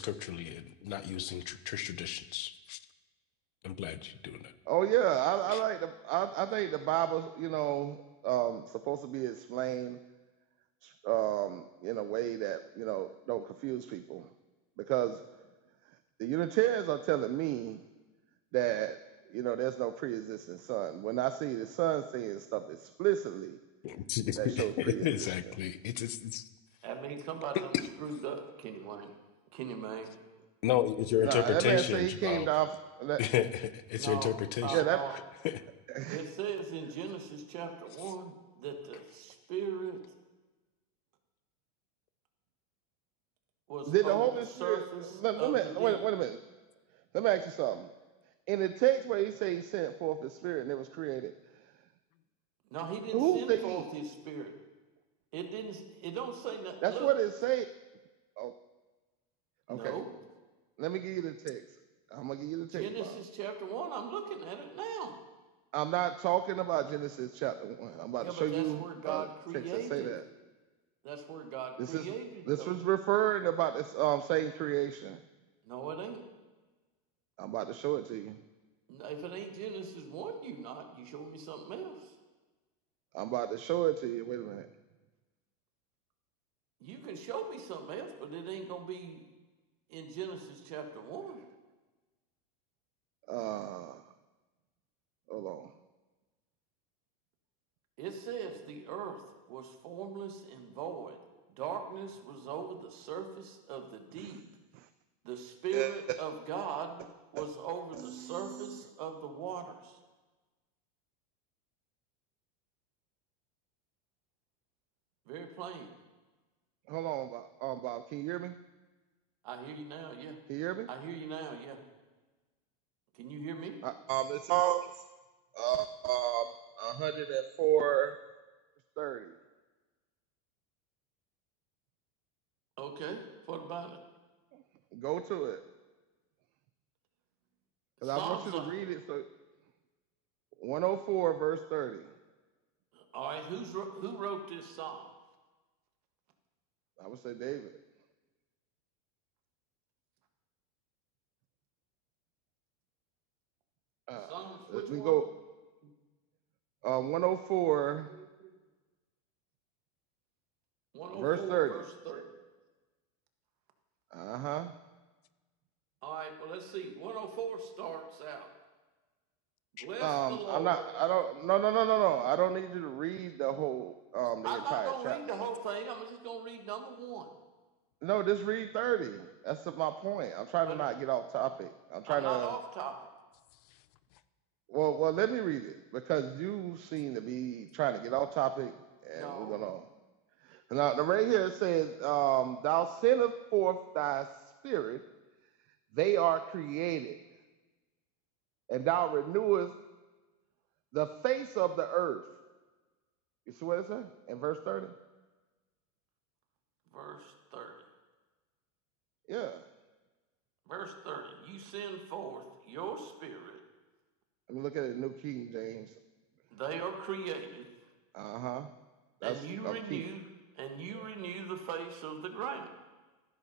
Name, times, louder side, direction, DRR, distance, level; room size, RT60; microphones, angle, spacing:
voice 1, 0.0-2.8 3.6-4.5 5.5-5.6 23.8-26.4 27.5-27.6 30.6-32.5 33.2-34.8 35.4-35.6 169.8-169.9, left 12 dB, 75° left, 15 dB, 0.6 m, -32 dB
voice 2, 4.7-8.0 8.2-10.0 10.8-14.3 14.8-15.2 16.2-17.8 18.5-19.0 19.3-23.6 24.4-25.3 31.2-33.2 34.7-35.0 35.9-36.2 43.9-44.8 45.2-46.4 47.1-47.9 48.5-51.3 53.1-53.8 56.8-57.7 58.4-58.5 59.7-60.0 60.8-61.6 62.1-63.1 65.7-69.2 69.5-69.6 69.9-70.2 71.8-72.1 72.5-75.2 77.4-78.4 83.1-84.7 93.3-94.0 95.3-95.7 104.7-104.8 105.7-106.2 107.4-107.5 108.2-108.3 116.9-118.5 120.5-120.9 123.8-125.0 125.5-128.2 129.0-129.3 134.9-135.6 138.0-139.2 140.6-142.1 147.0-147.7 154.1-154.3 154.7-155.2 156.8-158.1 161.1-161.8 164.1-164.7 170.0-175.2 178.0-182.5 184.7-188.7 189.0-189.8 190.5-194.3 194.6-195.0 195.9-197.2 198.7-199.7 200.9-202.2 203.5-204.9 209.3-209.6 214.5-216.0 218.1-218.7 219.2-220.0 220.9-221.0, right 14 dB, 45° right, 11 dB, 0.4 m, -31 dB
voice 3, 26.8-29.1 29.5-30.1 31.5-31.6 34.0-34.3 34.6-35.2 36.1-40.0 43.7-46.0 52.7-54.6 55.3-57.1 59.7-60.1 62.7-65.2 68.2-70.1 71.0-72.7 75.7-76.2 78.9-82.1 86.8-89.2 89.9-91.4 98.0-99.2 99.5-101.2 101.6-104.4 105.2-107.1 107.3-110.0 115.3-115.9 119.4-120.4 120.9-121.8 123.1-123.8 132.8-134.0 138.0-138.7 142.9-145.1 154.2-155.2 158.1-158.5 160.9-162.3 166.0-168.5 169.8-170.9 174.4-177.3 180.7-180.9 182.1-183.0 189.1-189.6 206.9-207.7 210.7-213.6 216.5-217.7 219.2-220.3 220.5-222.7, right 7 dB, 65° right, 6 dB, 1.4 m, -40 dB
15.0 x 12.5 x 2.8 m, 1.2 s
supercardioid pair, 150°, 20 cm